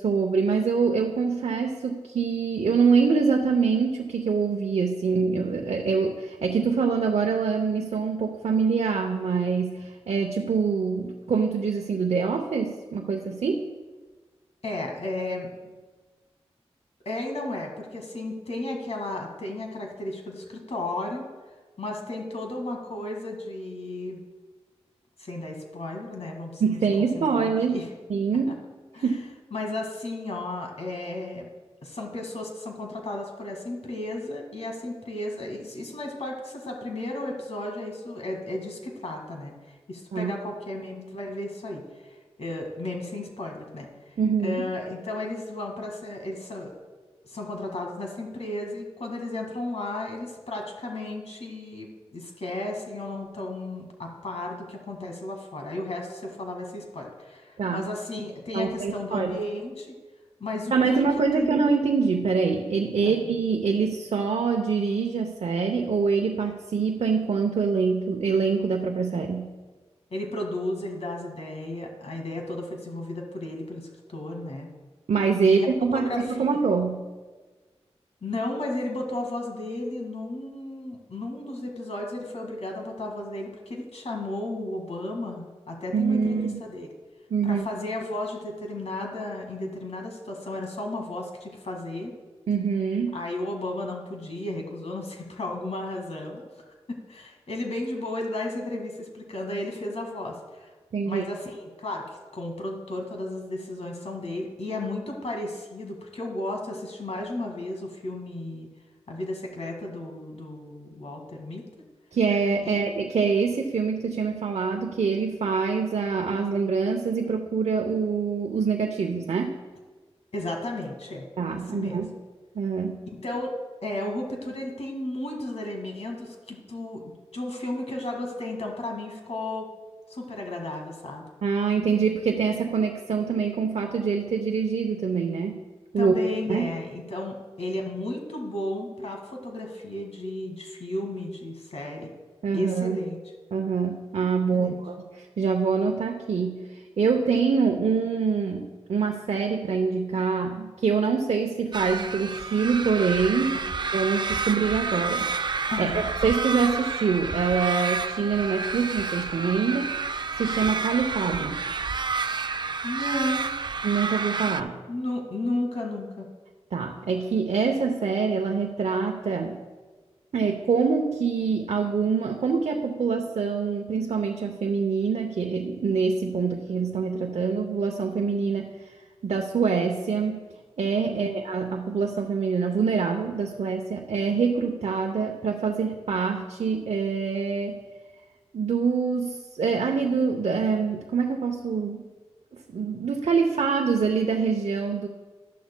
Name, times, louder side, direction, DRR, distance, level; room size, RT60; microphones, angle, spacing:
voice 1, 0.0-13.6 26.6-27.8 28.1-28.5 29.0-29.3 40.1-40.3 44.2-44.6 57.6-57.9 58.5-59.4 60.7-69.5 75.1-77.0 85.9-86.6 87.3-87.6 92.5-93.2 100.9-101.3 112.1-119.5 121.4-122.1 122.5-123.0 131.4-135.6 135.9-136.2 136.5-136.7 142.4-143.0 143.5-153.6 153.9-159.9 160.4-161.6 163.8-164.7 166.7-169.6 170.3-178.7 179.2-180.5 180.8-187.8 188.5-192.0 192.7-195.1, right 5 dB, 75° right, 3 dB, 0.7 m, -25 dB
voice 2, 14.6-15.7 17.1-21.3 21.8-24.2 25.2-26.8 27.1-27.9 28.9-29.1 29.5-31.5 31.8-39.5 39.9-44.2 44.4-46.7 47.2-60.0 60.4-61.0 61.3-61.6 63.0-63.3 70.1-74.7 75.4-76.7 78.2-86.9 87.4-92.1 93.1-96.5 96.9-100.7 101.1-108.7 109.1-111.6 112.6-112.8 120.3-122.0 123.2-123.5 123.8-127.0 127.3-129.7 130.1-131.2 136.0-142.1 142.5-143.2 144.5-144.8 155.7-156.1 162.8-163.5 164.9-166.3 181.1-181.4, left 1 dB, 70° left, 1 dB, 1.9 m, -34 dB
sound 1, 151.7-164.6, right 4 dB, 45° right, 0.4 m, -29 dB
12.5 x 11.5 x 2.2 m, 1.3 s
cardioid pair, 50°, 11 cm